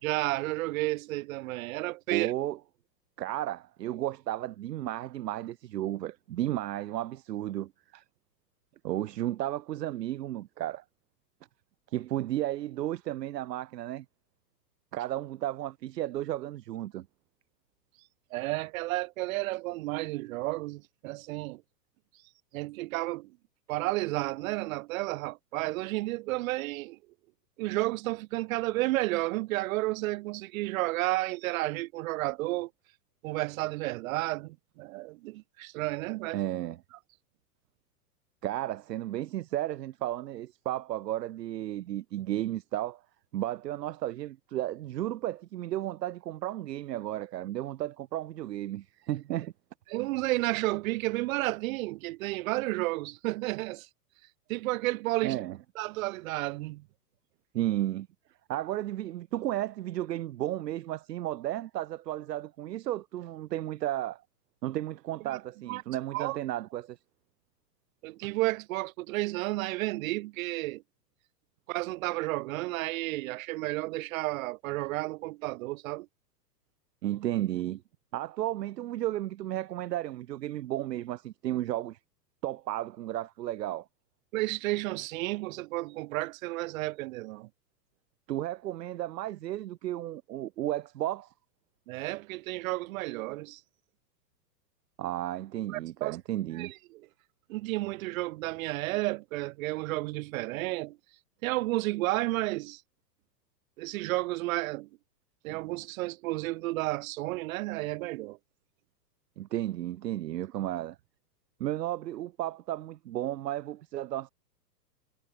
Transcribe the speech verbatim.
Já, já joguei esse aí também. Era feio. Pô, cara, eu gostava demais, demais desse jogo, velho. Demais, um absurdo. Eu juntava com os amigos, meu, cara. Que podia ir dois também na máquina, né? Cada um botava uma ficha e ia dois jogando junto. É, aquela época ali era bom demais os jogos. Assim, a gente ficava paralisado, né? Na tela, rapaz. Hoje em dia também os jogos estão ficando cada vez melhor, viu? Porque agora você vai conseguir jogar, interagir com o jogador, conversar de verdade. É estranho, né? Mas, É, cara, sendo bem sincero, a gente falando esse papo agora de, de, de games e tal, bateu a nostalgia. Juro pra ti que me deu vontade de comprar um game agora, cara. Me deu vontade de comprar um videogame. tem uns aí na Shopee que é bem baratinho, que tem vários jogos. Tipo aquele Paulista É, da atualidade. sim. Agora, de vi- tu conhece videogame bom mesmo assim, moderno? Tá desatualizado com isso ou tu não tem muita, não tem muito contato assim? Tu não é muito antenado com essas. Eu tive o Xbox por três anos, aí vendi, porque quase não estava jogando, aí achei melhor deixar para jogar no computador, sabe? Entendi. Atualmente, um videogame que tu me recomendaria, um videogame bom mesmo assim, que tem uns jogos topado com gráfico legal. PlayStation cinco você pode comprar que você não vai se arrepender, não. Tu recomenda mais ele do que um, o, o Xbox? É, porque tem jogos melhores. Ah, entendi, cara, Xbox entendi. não tinha muito jogo da minha época, eram jogos diferentes. Tem alguns iguais, mas esses jogos mais. Tem alguns que são exclusivos do da Sony, né? Aí é melhor. Entendi, entendi, meu camarada. Meu nobre, o papo tá muito bom, mas eu vou precisar dar uma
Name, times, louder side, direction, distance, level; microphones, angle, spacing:
voice 1, 0.0-2.3 18.3-21.6 22.5-23.3 23.7-27.0 27.6-32.7 33.2-36.4 49.9-53.9 54.5-55.4 55.8-56.8 65.2-65.4 65.7-65.8 66.1-66.4 68.0-70.8 71.7-76.1 84.3-87.5 91.9-93.6 95.7-96.2 96.6-97.1 97.5-101.0 101.4-102.8 103.8-104.9 105.4-108.4, right 20 dB, 55° right, 2.4 m, -32 dB
voice 2, 2.1-2.6 3.2-8.0 8.8-10.8 11.9-14.0 14.9-17.1 36.3-36.8 38.4-43.0 43.3-49.5 55.2-55.6 57.5-58.1 58.5-64.2 64.6-67.0 77.0-77.8 78.1-82.0 82.4-83.9 88.3-91.3 95.0-96.7 109.4-111.0 111.6-114.3, right 14 dB, 70° right, 1.1 m, -33 dB
hypercardioid pair, 120°, 50 cm